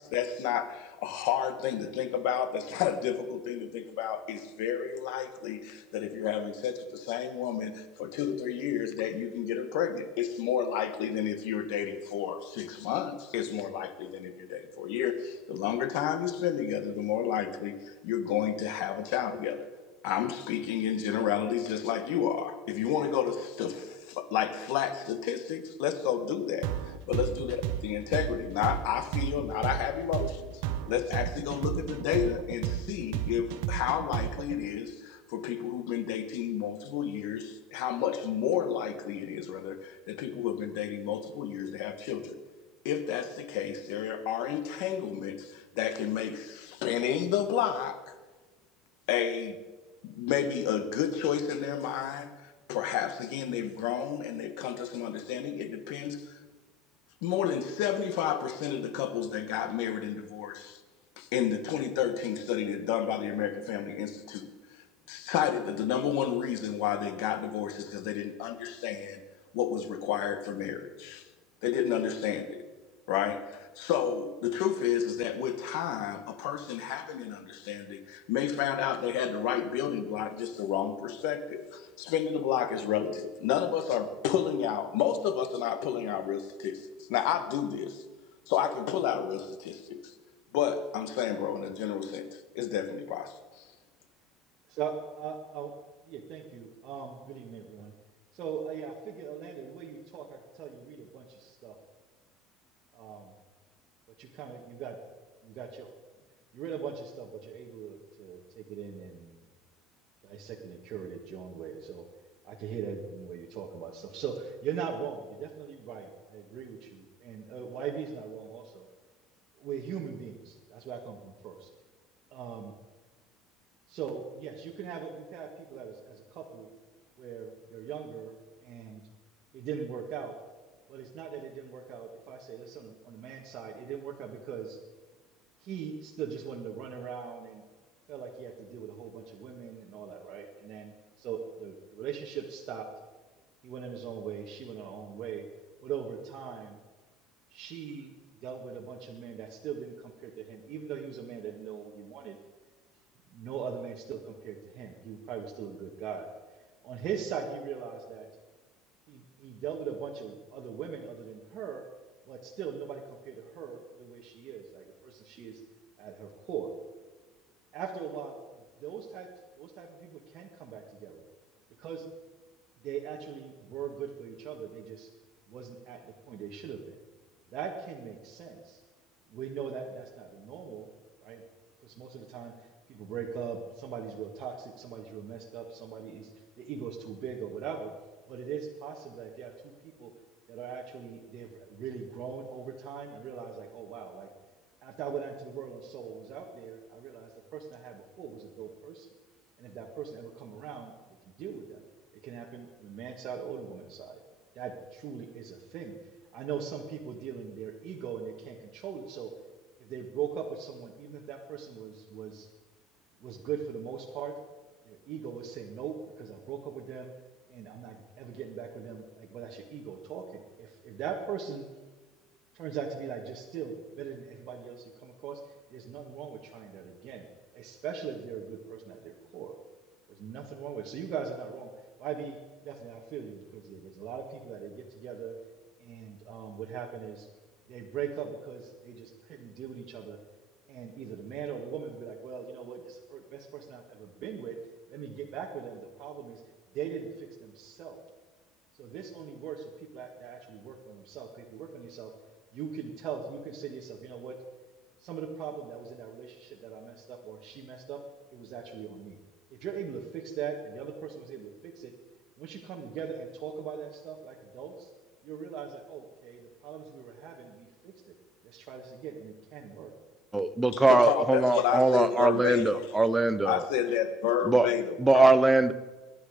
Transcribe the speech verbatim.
That's not a hard thing to think about. That's not a difficult thing to think about. It's very likely that if you're having sex with the same woman for two to three years that you can get her pregnant. It's more likely than if you're dating for six months. It's more likely than if you're dating for a year. The longer time you spend together, the more likely you're going to have a child together. I'm speaking in generalities just like you are. If you want to go to, to like flat statistics, let's go do that. But let's do that with the integrity. Not I feel, not I have emotions. Let's actually go look at the data and see if how likely it is for people who've been dating multiple years, how much more likely it is, rather, that people who have been dating multiple years to have children. If that's the case, there are entanglements that can make spinning the block a maybe a good choice in their mind. Perhaps, again, they've grown and they've come to some understanding. It depends. More than seventy-five percent of the couples that got married and divorced in the twenty thirteen study that done by the American Family Institute cited that the number one reason why they got divorced is because they didn't understand what was required for marriage. They didn't understand it, right? So the truth is, is that with time, a person having an understanding may find out they had the right building block, just the wrong perspective. Spinning the block is relative. None of us are pulling out, most of us are not pulling out real statistics. Now, I do this, so I can pull out real statistics. But I'm saying, bro, in a general sense, it's definitely possible. So, uh, uh, yeah, thank you. Um, good evening, everyone. So, uh, yeah, I figured, Orlando, the way you talk, I can tell you read a bunch of stuff. Um, but you kind of, you got, you got your, you read a bunch of stuff, but you're able to, to take it in and dissect and curate it your own way. So I can hear that in the way you're talking about stuff. So you're not wrong. You're definitely right. I agree with you. And uh, Y B is not wrong also. We're human beings. That's where I come from first. Um, so yes, you can have, a, you can have people as, as a couple where they're younger and it didn't work out. But it's not that it didn't work out. If I say, listen, on the man's side, it didn't work out because he still just wanted to run around and felt like he had to deal with a whole bunch of women and all that, right? And then, so the relationship stopped. He went in his own way. She went on her own way. But over time, she dealt with a bunch of men that still didn't compare to him. Even though he was a man that didn't know what he wanted, no other man still compared to him. He was probably still a good guy. On his side, he realized that he dealt with a bunch of other women other than her, but still nobody compared to her the way she is, like the person she is at her core. After a while, those types, those type of people can come back together because they actually were good for each other. They just wasn't at the point they should have been. That can make sense. We know that that's not the normal, right? Because most of the time, people break up, somebody's real toxic, somebody's real messed up, somebody is, the ego's too big or whatever. But it is possible that there are two people that are actually, they've really grown over time and realized like, oh wow, like after I went out into the world and saw what was out there, I realized the person I had before was a dope person. And if that person ever come around, they can deal with that. It can happen on the man's side or the woman's side. That truly is a thing. I know some people deal in their ego and they can't control it. So if they broke up with someone, even if that person was, was, was good for the most part, their ego would say no because I broke up with them and I'm not ever getting back with them, like, but that's your ego talking. If if that person turns out to be like just still better than everybody else you come across, there's nothing wrong with trying that again, especially if they're a good person at their core. There's nothing wrong with it. So you guys are not wrong. Y B, definitely, I feel you, because yeah, there's a lot of people that they get together, and um, what happened is they break up because they just couldn't deal with each other, and either the man or the woman would be like, well, you know what, this is the best person I've ever been with, let me get back with them. The problem is, they didn't fix themselves. So this only works for people that, that actually work on themselves. If you work on yourself, you can tell, you can say to yourself, you know what, some of the problem that was in that relationship that I messed up or she messed up, it was actually on me. If you're able to fix that and the other person was able to fix it, once you come together and talk about that stuff like adults, you'll realize that, oh, okay, the problems we were having, we fixed it. Let's try this again, and it can work. Oh, but Carl, hold on, hold on, Orlando, Orlando. I said that verbatim. But, but Orlando.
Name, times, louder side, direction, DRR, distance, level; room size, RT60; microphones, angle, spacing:
voice 1, 0.0-19.7 20.0-42.4 42.8-48.1 49.1-49.6 50.0-56.3 57.2-60.8 61.2-64.5 65.1-69.2 69.5-71.2 71.6-72.6 73.1-88.0 88.5-90.1 90.5-93.7 270.7-272.8 273.4-275.3, left 9 dB, 80° left, 10 dB, 1.6 m, -31 dB
sound 1, 26.6-34.6, right 12 dB, 85° right, 1.0 m, -32 dB
voice 2, 94.8-95.7 96.1-97.9 98.3-101.7 103.0-103.3 104.2-105.0 105.4-105.9 106.5-109.3 110.2-112.0 112.5-118.8 119.6-121.7 122.3-122.7 123.9-126.7 127.2-128.3 128.6-129.0 129.5-130.3 130.9-134.8 135.6-137.6 138.1-140.9 141.2-142.8 143.6-145.4 145.8-146.8 147.5-148.1 148.4-152.4 153.3-156.3 156.8-158.3 159.1-161.8 162.3-165.6 166.0-166.7 167.7-168.4 168.8-169.3 169.6-171.2 171.8-172.0 172.8-175.1 175.5-176.0 176.3-176.9 177.5-178.8 179.3-180.9 181.2-181.4 181.8-182.5 182.9-186.3 186.6-187.9 188.3-189.5 190.0-190.1 190.5-194.3 194.8-199.1 199.6-200.9 201.4-201.8 202.2-204.2 204.6-205.9 206.3-209.3 209.9-212.5 213.2-214.3 214.9-217.1 217.5-221.6 222.5-225.4 225.7-227.2 227.5-229.5 230.2-231.7 232.0-232.4 232.6-235.3 235.8-237.3 237.7-240.2 240.7-244.5 244.9-246.4 246.7-248.0 248.8-252.1 252.5-254.3 255.0-258.0 258.3-259.2 259.6-261.9 262.4-264.9 265.2-267.9 268.4-269.9, right 7 dB, 50° right, 0 dB, 1.9 m, -40 dB
voice 3, 270.3-273.6 274.4-274.7 275.0-275.7, right 2 dB, 10° right, 11 dB, 0.8 m, -22 dB
23.5 x 11.0 x 5.1 m, 1.3 s
cardioid pair, 140°, 0 cm